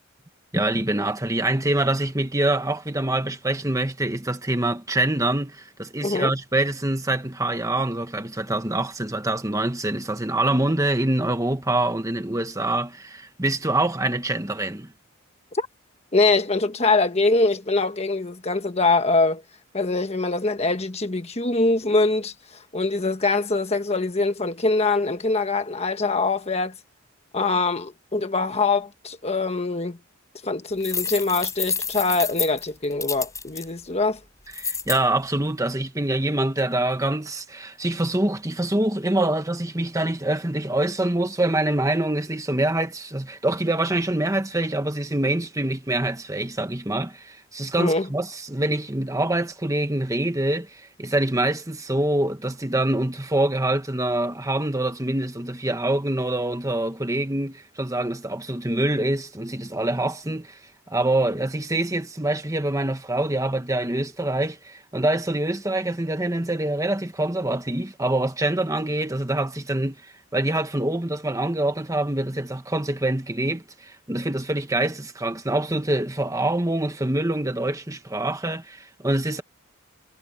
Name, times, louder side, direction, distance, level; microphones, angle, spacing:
voice 1, 0.5-14.9 34.6-60.6 60.9-79.4, right 1 dB, 15° right, 1.4 m, -25 dB
voice 2, 16.1-19.4 19.7-26.8 27.3-30.0 30.4-34.2 47.8-48.1, left 3 dB, 30° left, 1.4 m, -23 dB
sound 1, 30.8-33.6 34.5-35.0, left 5 dB, 15° left, 7.3 m, -28 dB
head